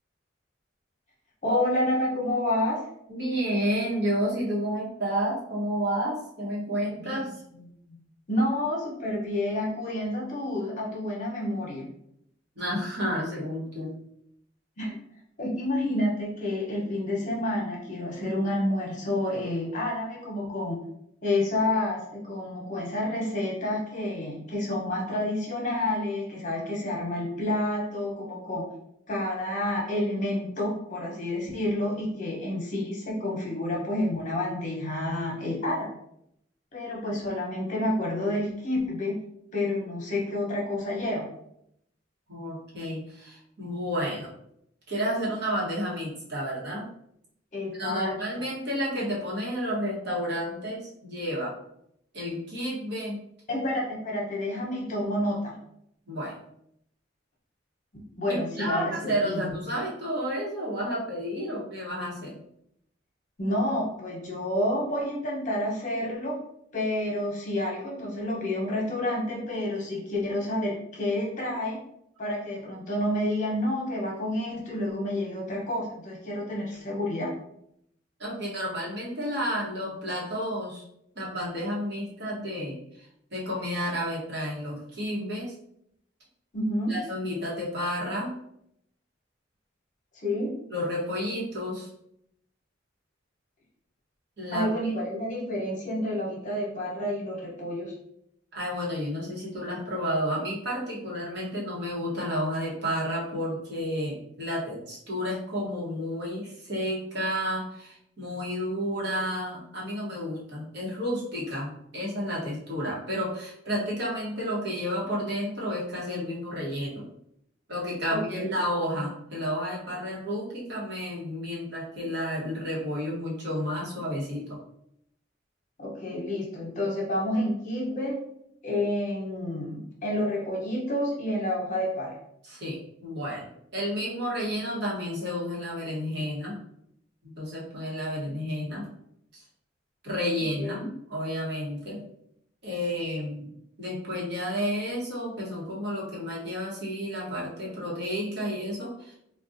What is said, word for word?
Hola, Nana, ¿cómo vas? Bien, yo, si tú cómo estás, ¿cómo vas? ¿Qué me cuentas? No, súper bien, acudiendo a tu, a tu buena memoria. Ajá, según tú. Es que imagínate que el fin de semana quiero hacer un almuerzo eh, árabe como con esas, eh, como con esas recetas que, que son más tradicionales, que sabes que se arma el plato, como con cada elemento, por así decirlo, y que en sí se configura pues en una bandeja eh, árabe. Pero pues solamente me acuerdo del kibbe, pero no sé qué otra cosa lleva. Ok, bueno, quieres hacer una bandeja mixta, ¿verdad? Bueno, Exacto. normalmente la que te ponen en los restaurantes lleva el kibbe. Espérate, espérate, déjame y tomo nota. Bueno, ¿y Bueno, qué sí, la ahora vas a sí. hacer? O sea, ¿tú sabes todo eso o vas a pedir o qué vas a hacer? No, pues yo voy a intentar hacerlo, pero si algo, entonces lo pido a un restaurante, pero sí quiero saber qué trae para que de pronto no me digan, no, que va con esto y luego me llegue otra cosa. Entonces quiero tener seguridad. Ok, normalmente la, los platos, las bandejas mixtas de, de comida árabe traen los kibbes, Ujú. las hojitas de parra, Sí. los repollitos, Ay, la... bueno, ¿y cuál es la diferencia entre la hojita de parra y los repollos? Ay, bueno, yo no sé si tú la has probado. A mí particularmente no me gusta la hoja de parra porque la textura es como muy seca, muy dura. A mí no me gusta. Es rústica. Esa es la textura. Pero prácticamente lo que lleva por dentro es casi el mismo relleno. Lo que Ok. cambia es la hoja, que la hoja de parra es rústica, me- mientras que la, el repollo es mucho más suavecito. Ok, listo. Entonces vamos en Kidbe, en, en los repollitos y en la hoja de parra. Sí, bueno. El mismo relleno también se usa en la berenjena. Entonces ponen la berenjena Ok. rellena, obviamente. Eh, Después ya de eso, que son como lo que más lleva así la parte proteica y eso,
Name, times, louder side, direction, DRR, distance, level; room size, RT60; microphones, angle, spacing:
voice 1, 1.4-2.9 7.0-7.3 7.6-8.0 8.3-11.9 14.8-15.0 15.4-20.8 21.2-28.7 29.1-36.0 36.7-39.2 39.5-41.3 47.5-48.5 53.5-55.6 57.9-59.4 63.4-66.4 66.7-71.8 72.2-77.3 86.5-87.0 90.1-90.6 94.5-97.9 118.1-118.5 125.8-128.1 128.6-132.1 140.6-140.9, left 1 dB, 45° left, -3 dB, 0.9 m, -29 dB
voice 2, 3.1-7.3 12.6-13.9 42.3-44.3 44.9-46.9 47.7-51.5 52.1-53.2 56.1-56.4 58.3-62.4 78.2-80.8 81.1-83.1 83.3-85.5 86.9-88.3 90.7-91.9 94.4-94.8 98.5-117.1 117.7-124.6 132.5-133.5 133.7-136.6 137.2-138.8 140.0-140.8 141.1-142.0 142.6-143.5 143.8-149.1, equal, 60° right, -5 dB, 1.0 m, -31 dB
3.6 x 2.2 x 2.6 m, 0.75 s
head